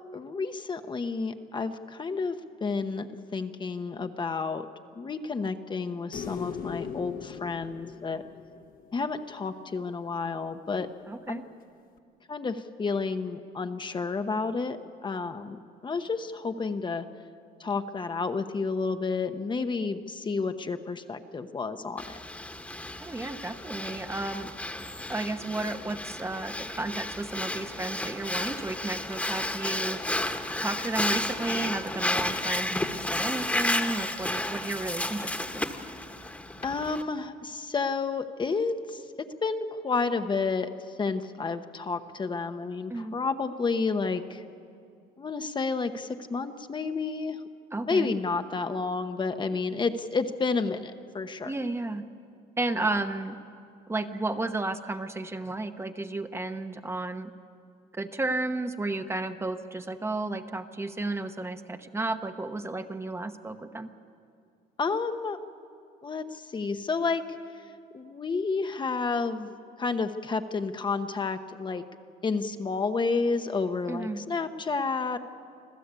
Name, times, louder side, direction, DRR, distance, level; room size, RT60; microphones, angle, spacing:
voice 1, 0.1-4.7 5.0-8.2 8.9-10.9 11.3-11.4 12.3-17.0 17.6-22.2 36.6-39.0 39.4-40.7 41.0-44.4 45.2-47.4 47.9-51.5 52.7-52.9 64.8-65.4 66.0-67.2 67.9-69.5 69.8-71.8 72.2-75.2, left 4 dB, 25° left, 8 dB, 1.0 m, -30 dB
sound 1, 6.1-9.4 12.0-12.1, left 7 dB, 55° left, 1.3 m, -39 dB
voice 2, 11.1-11.4 23.0-24.5 25.1-30.0 30.6-35.7 42.9-43.2 47.7-48.1 51.4-52.0 52.6-53.4 53.9-57.3 58.0-63.9 73.9-74.2, right 2 dB, 15° right, 7 dB, 1.0 m, -33 dB
Breathing, 22.0-37.0, left 1 dB, 10° left, 1.3 m, -32 dB
26.0 x 15.5 x 8.3 m, 2.4 s
cardioid pair, 110°, 17 cm